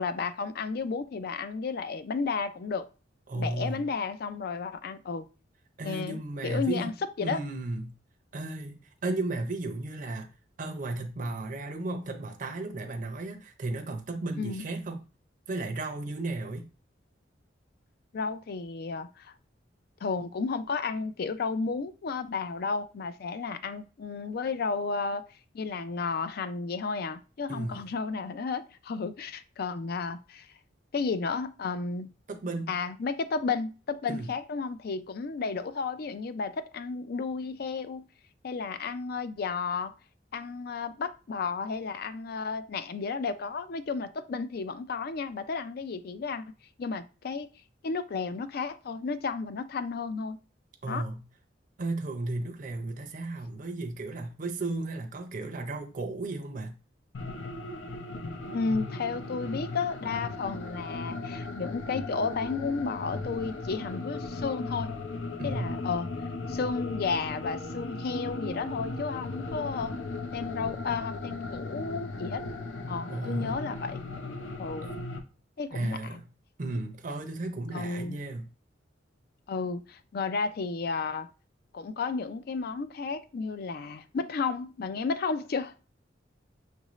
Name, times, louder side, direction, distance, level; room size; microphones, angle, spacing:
voice 1, 0.0-2.9 3.3-5.3 5.8-7.4 14.4-14.7 18.1-19.3 20.0-25.2 25.5-30.5 30.9-32.1 32.7-38.0 38.4-39.9 40.3-46.5 46.8-47.5 47.8-50.4 50.9-51.1 58.5-64.9 65.4-66.1 66.5-70.0 70.3-72.4 72.9-74.0 74.6-74.9 75.6-76.2 76.7-76.8 77.7-78.2 79.5-81.3 81.7-85.7, left 4 dB, 55° left, 0.4 m, -33 dB
voice 2, 3.3-3.9 5.8-6.9 7.2-8.0 8.3-10.3 10.6-15.0 15.5-16.7 27.5-27.9 32.3-32.7 34.1-34.3 50.8-51.3 51.8-56.8 65.4-65.8 73.1-73.6 74.8-75.0 75.7-76.3 76.6-78.5, right 2 dB, 45° right, 0.5 m, -34 dB
sound 1, 57.1-75.2, left 3 dB, 85° left, 0.7 m, -37 dB
6.3 x 2.5 x 3.1 m
head